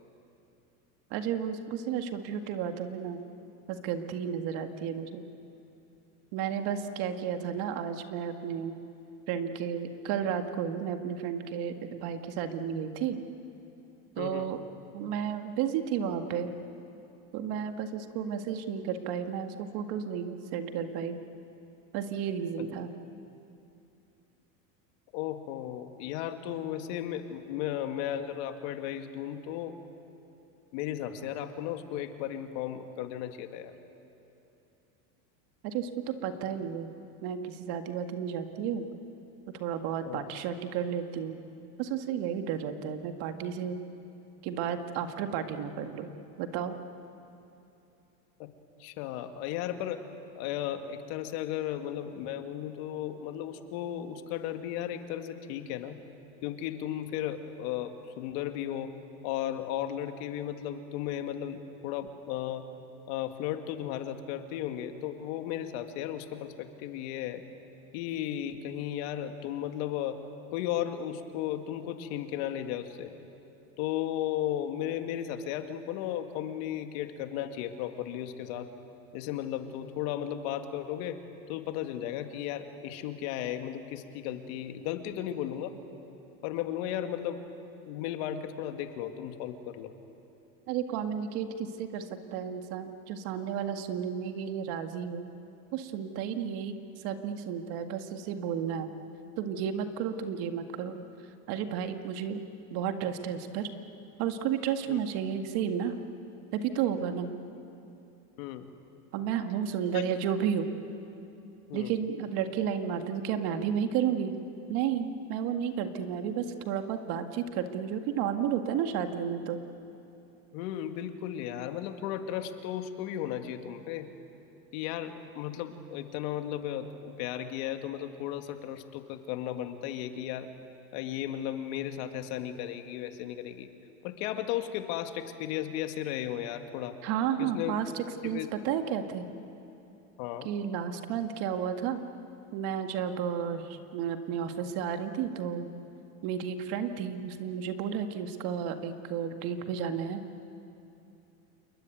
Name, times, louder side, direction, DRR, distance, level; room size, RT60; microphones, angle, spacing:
voice 1, 1.1-3.2 3.7-5.2 6.3-8.8 9.3-13.2 14.2-14.6 14.9-16.5 17.3-21.2 21.9-22.9 35.6-36.9 37.2-38.9 39.5-41.4 41.8-43.8 44.4-46.1 46.4-46.7 90.7-95.2 95.7-98.9 99.4-101.0 101.5-102.4 102.7-103.7 104.2-106.0 106.5-107.3 109.1-110.7 111.7-114.3 114.7-119.6 137.0-139.3 140.4-142.0 142.5-145.7 146.2-150.2, right 8 dB, 55° right, 6 dB, 2.0 m, -32 dB
voice 2, 14.2-14.5 22.6-22.7 25.1-29.8 30.7-33.7 40.1-40.3 48.4-48.5 48.8-50.0 50.4-56.0 56.4-58.9 59.2-62.7 63.1-67.4 67.9-70.2 70.5-73.1 73.8-78.7 79.1-81.2 81.5-85.7 86.4-87.4 87.8-89.9 104.9-105.0 108.4-108.7 109.9-110.1 111.7-111.9 120.5-124.1 124.7-130.5 130.9-133.7 134.0-137.0 137.4-137.8 138.2-138.5 140.2-140.5, left 11 dB, 65° left, 6 dB, 2.2 m, -35 dB
28.5 x 22.0 x 9.3 m, 2.8 s
supercardioid pair, 130°, 44 cm